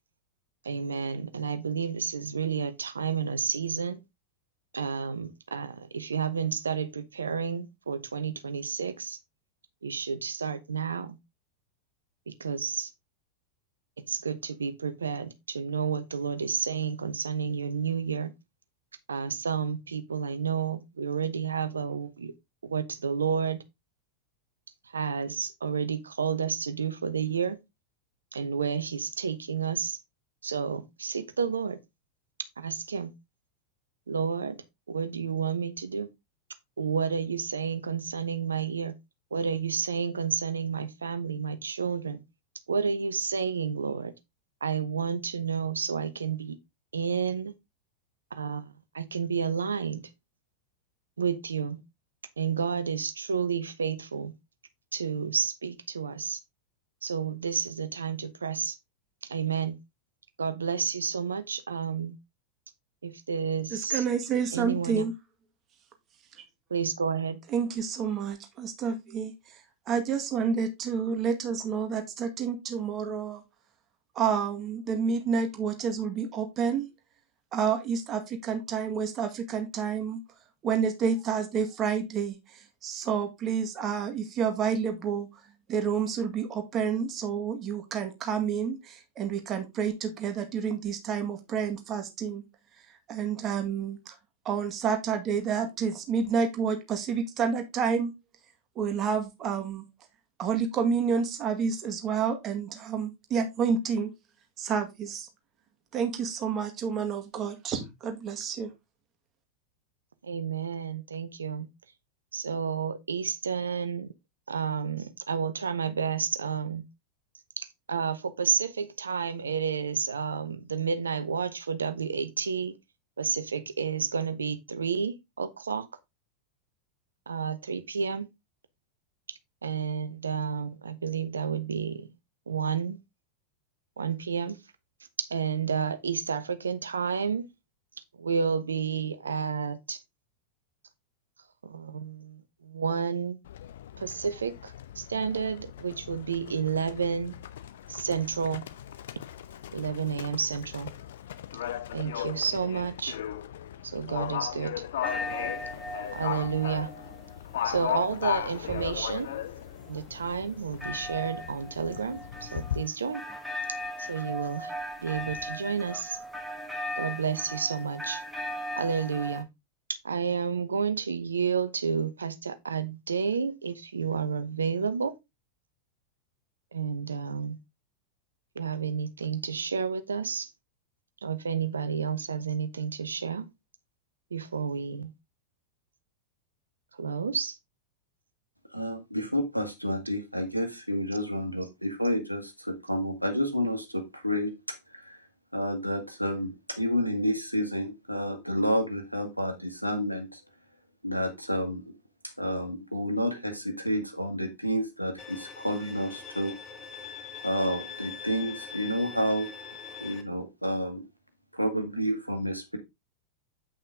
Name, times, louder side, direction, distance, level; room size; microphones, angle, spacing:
voice 1, 0.7-4.0 4.7-9.2 9.8-11.2 12.4-12.9 14.1-18.3 19.1-22.3 22.6-23.6 24.9-27.6 28.3-30.0 30.4-31.8 32.6-33.1 34.1-34.6 34.9-36.1 36.8-38.9 39.3-42.2 42.7-44.1 44.6-46.6 46.9-47.5 48.3-48.6 48.9-50.0 51.2-51.8 52.4-54.3 54.9-56.4 57.0-58.7 59.3-59.8 60.4-62.2 63.0-64.0 64.5-65.0 66.7-67.4 110.3-111.7 112.3-114.1 114.5-116.8 117.9-122.7 123.2-125.9 127.3-128.3 129.6-132.0 132.5-133.0 134.0-134.5 135.3-137.4 138.2-140.0 141.6-142.3 142.7-143.4 144.0-144.5 145.0-147.3 147.9-148.6 149.7-150.9 151.9-153.2 153.9-154.7 156.1-156.9 157.6-159.3 159.9-163.2 164.1-164.7 165.0-166.2 167.0-168.2 168.8-169.4 170.0-175.1 176.7-177.6 178.6-180.5 181.2-183.5 184.3-185.1 187.0-187.5, right 6 dB, 70° right, 0.9 m, -30 dB
voice 2, 63.7-65.1 66.4-66.5 67.5-69.3 69.9-73.4 74.2-76.9 77.5-80.2 80.6-85.3 85.7-92.4 93.1-94.1 94.5-98.1 98.8-99.9 100.4-104.1 104.6-105.3 105.9-108.7, right 6 dB, 30° right, 2.0 m, -29 dB
Livestock farm animals working animals, 143.4-162.8, left 11 dB, 60° left, 0.8 m, -37 dB
sound 1, 155.0-169.4, equal, ahead, 1.8 m, -39 dB
voice 3, 188.7-194.5 194.9-195.2 195.5-200.4 201.0-201.8 202.4-206.5 207.4-209.5 210.0-211.0 211.5-212.8, equal, 90° right, 1.6 m, -30 dB
Bowed string instrument, 205.2-210.2, left 7 dB, 30° left, 1.7 m, -42 dB
8.8 x 5.5 x 3.7 m
figure-of-eight pair, 90°, 0 cm